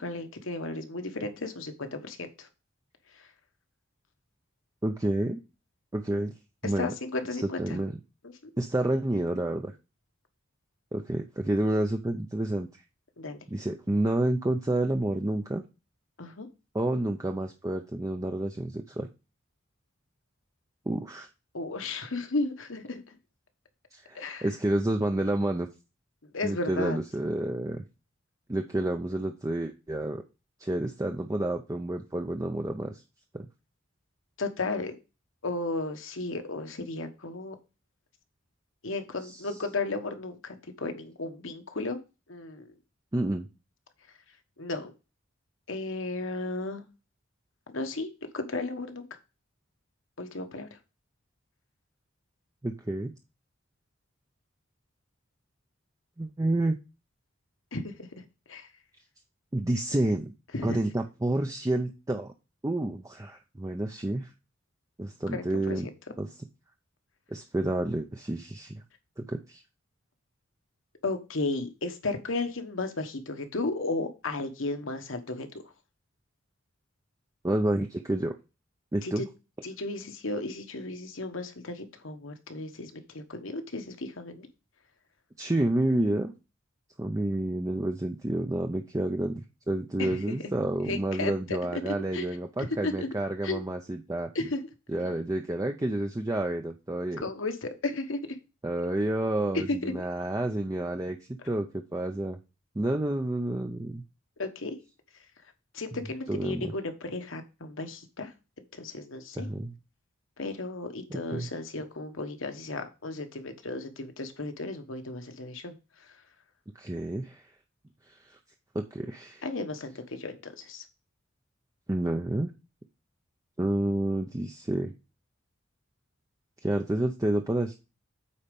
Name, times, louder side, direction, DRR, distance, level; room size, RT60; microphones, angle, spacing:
voice 1, 0.0-2.5 3.1-3.3 6.6-7.8 8.2-8.5 13.2-13.4 16.2-16.5 21.5-23.2 24.1-24.5 26.2-27.0 34.4-35.0 35.4-37.6 38.8-42.0 42.3-42.7 44.6-44.9 45.7-46.8 47.7-49.1 50.2-50.8 57.7-58.1 58.5-58.7 60.5-60.8 65.3-65.9 71.0-75.6 79.0-79.3 79.6-84.5 90.0-90.3 90.8-92.2 92.8-93.1 93.4-93.6 94.3-94.6 97.2-98.2 99.5-99.9 104.4-104.8 105.7-108.3 108.7-109.5 110.4-116.2 119.4-120.8, left 2 dB, 70° left, 6 dB, 1.3 m, -34 dB
voice 2, 4.8-5.4 5.9-6.3 6.6-6.9 7.6-7.9 8.6-9.7 10.9-12.7 13.5-15.6 16.7-19.1 20.9-21.3 23.9-25.7 26.4-27.8 28.5-30.2 30.6-33.0 33.3-33.5 39.2-39.4 43.1-43.5 52.6-53.1 56.2-56.8 59.5-60.3 60.6-62.3 62.6-64.3 65.0-65.9 66.2-66.3 67.3-68.8 69.2-69.6 77.4-78.3 78.9-79.2 85.4-86.3 87.0-94.3 94.9-97.2 98.6-101.2 101.5-102.4 102.8-104.0 106.3-106.7 109.4-109.7 111.1-111.5 116.8-117.4 118.1-118.4 118.7-119.4 121.9-122.5 123.6-124.9 126.6-127.7, right 1 dB, 15° right, 4 dB, 0.5 m, -29 dB
8.5 x 4.3 x 5.3 m, 0.29 s
head